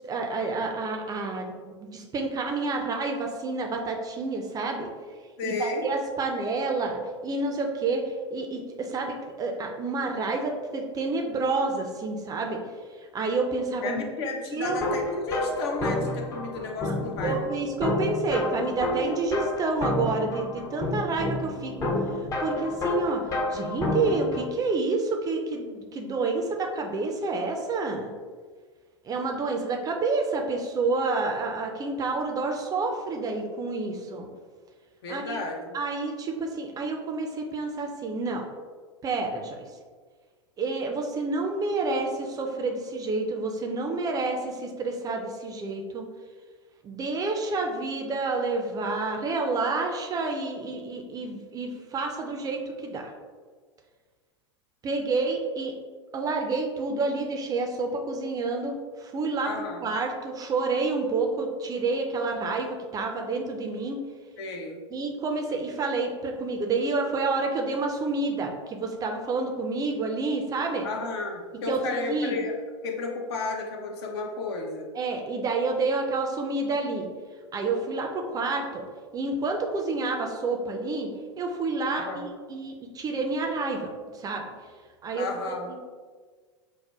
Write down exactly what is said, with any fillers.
A a a a despencar a minha raiva, assim, na batatinha, sabe. E bater Sei. as panela, e não sei o quê, e e sabe, a uma raiva te tenebrosa, assim, sabe. Aí eu pensava: "Meu Deve ter te dado até indigestão, né, de ter comido o negócio com raiva. Foi isso que eu pensei, vai me dar até indigestão agora, de de tanta raiva que eu fico". Porque assim, ó, gente, o que que é isso? Que que que doença da cabeça é essa? É uma doença da cabeça, a pessoa a a quem tá ao redor sofre daí com isso. Aí Verdade. aí, tipo assim, aí eu comecei a pensar assim: "Não, espera, Joyce, eh, você não merece sofrer desse jeito, você não merece se estressar desse jeito, deixa a vida levar, relaxa e e e e e faça do jeito que dá". Peguei e larguei tudo ali, deixei a sopa cozinhando, fui lá para o Aham. quarto, chorei um pouco, tirei aquela raiva que estava dentro de mim Sei. e comecei e falei pra comigo, daí eu foi a hora que eu dei uma sumida, que você estava falando comigo ali, sabe, Aham. e Que que eu eu falei eu falei sumi. eu fiquei preocupada que aconteceu alguma coisa. É, e daí eu dei aquela sumida ali. Aí eu fui lá para o quarto, e enquanto cozinhava a sopa ali, eu fui lá Aham. e e e tirei minha raiva, sabe. Aí eu falei Aham.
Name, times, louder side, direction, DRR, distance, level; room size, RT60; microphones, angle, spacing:
voice 1, 0.1-4.9 5.4-12.6 13.1-14.0 14.5-14.9 16.8-16.9 17.2-21.7 22.4-23.2 23.5-28.1 29.1-34.3 35.1-35.4 35.7-38.4 39.0-39.5 40.6-46.0 46.8-53.1 54.8-55.7 56.1-59.5 59.8-64.0 64.9-70.9 71.7-72.4 74.9-77.1 77.5-78.8 79.1-81.1 81.4-83.9 84.2-84.4 85.0-85.8, right 3 dB, 25° right, 2 dB, 0.4 m, -29 dB
voice 2, 5.4-5.9 13.8-17.3 35.0-35.8 59.4-59.8 64.4-64.8 70.8-72.5 72.8-74.9 82.0-82.3 85.2-85.7, left 3 dB, 60° left, 1 dB, 0.6 m, -32 dB
sound 1, 14.6-24.5, left 2 dB, 20° left, 0.6 m, -30 dB
5.6 x 2.1 x 2.3 m, 1.5 s
figure-of-eight pair, 85°, 15 cm